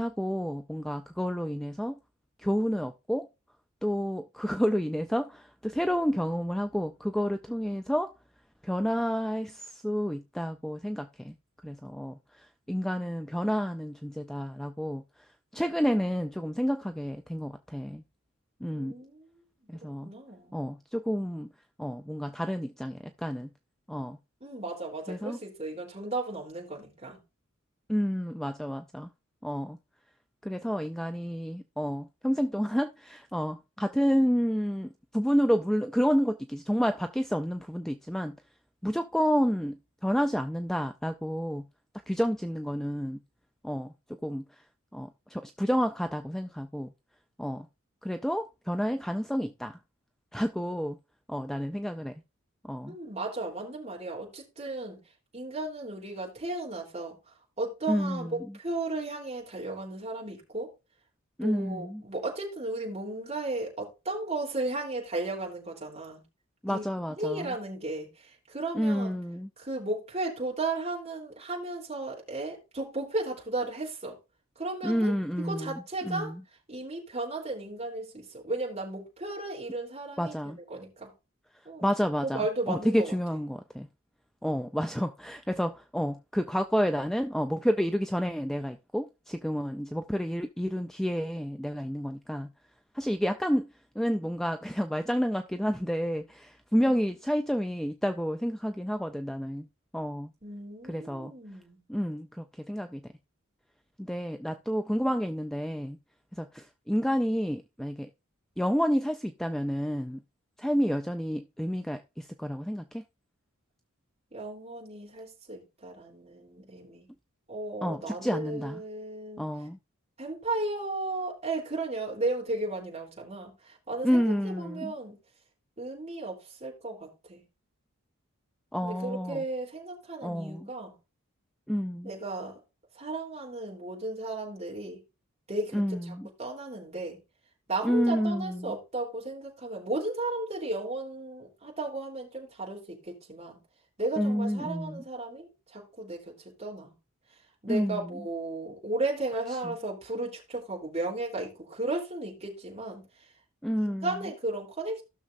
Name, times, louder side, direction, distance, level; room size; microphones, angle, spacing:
voice 1, 0.0-2.0 2.4-3.3 3.8-8.1 8.6-11.3 11.6-15.0 15.5-18.0 18.6-18.9 19.7-20.1 20.5-21.5 21.8-23.5 23.9-24.2 25.1-25.4 27.9-29.1 29.4-29.8 30.4-38.4 38.8-41.7 42.1-43.2 43.6-43.9 44.2-44.6 44.9-46.9 47.4-47.7 48.0-49.8 50.3-51.0 51.3-52.2 52.6-53.0 57.9-58.3 61.4-62.0 66.6-67.5 68.7-69.5 74.8-76.4 80.2-80.6 81.8-83.9 84.4-92.5 92.9-99.7 99.9-100.3 100.9-101.3 101.9-103.0 104.0-106.0 106.3-108.1 108.6-110.2 110.6-113.0 117.8-118.8 119.4-119.8 124.0-124.9 128.7-129.4 130.2-130.7 131.7-132.1 135.7-136.3 137.8-138.8 144.2-145.0 147.7-148.1 149.6-149.7 153.6-154.2, equal, ahead, 0.4 m, -30 dB
voice 2, 18.7-19.4 20.0-20.6 24.4-27.2 52.9-55.0 55.3-60.7 61.4-66.2 66.7-66.8 67.1-69.2 69.6-74.2 74.5-75.1 75.4-76.4 76.7-81.1 81.6-81.9 82.2-83.4 100.4-101.8 114.3-117.1 117.5-119.5 120.2-125.2 125.8-127.4 128.8-130.9 132.0-132.6 132.9-135.0 135.5-136.1 136.4-137.2 137.7-143.6 144.0-146.9 147.6-153.3 153.8-155.0, right 2 dB, 30° right, 3.3 m, -35 dB
15.5 x 6.4 x 2.6 m
head